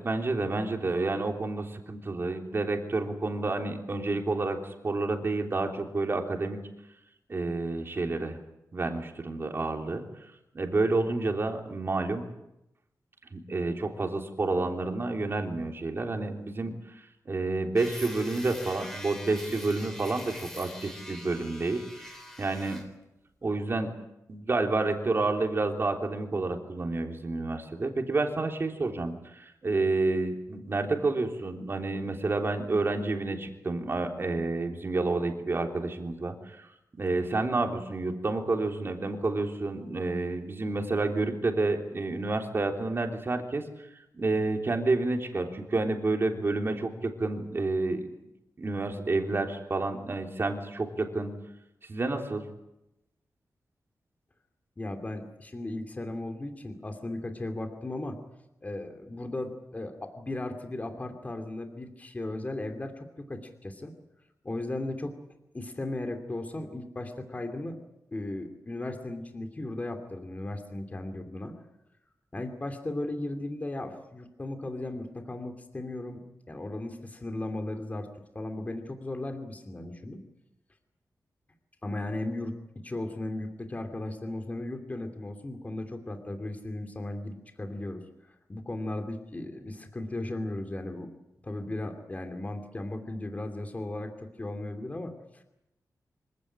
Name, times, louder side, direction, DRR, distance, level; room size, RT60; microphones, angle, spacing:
voice 1, 0.0-6.6 7.3-8.4 8.7-10.0 10.5-12.2 13.3-22.8 23.4-23.9 24.3-36.7 37.0-43.7 44.1-48.1 48.6-51.3 51.8-52.4, right 3 dB, 35° right, 3 dB, 3.4 m, -29 dB
sound 1, 17.8-22.9, equal, 5° left, 3.9 m, -43 dB
voice 2, 54.8-58.2 58.6-63.9 64.4-65.1 65.5-67.8 68.1-71.5 72.3-76.2 76.5-78.1 78.3-80.2 81.8-91.1 91.4-95.4, left 2 dB, 25° left, 5 dB, 2.8 m, -36 dB
25.5 x 16.5 x 10.0 m, 0.87 s
wide cardioid pair, 160°, 7 cm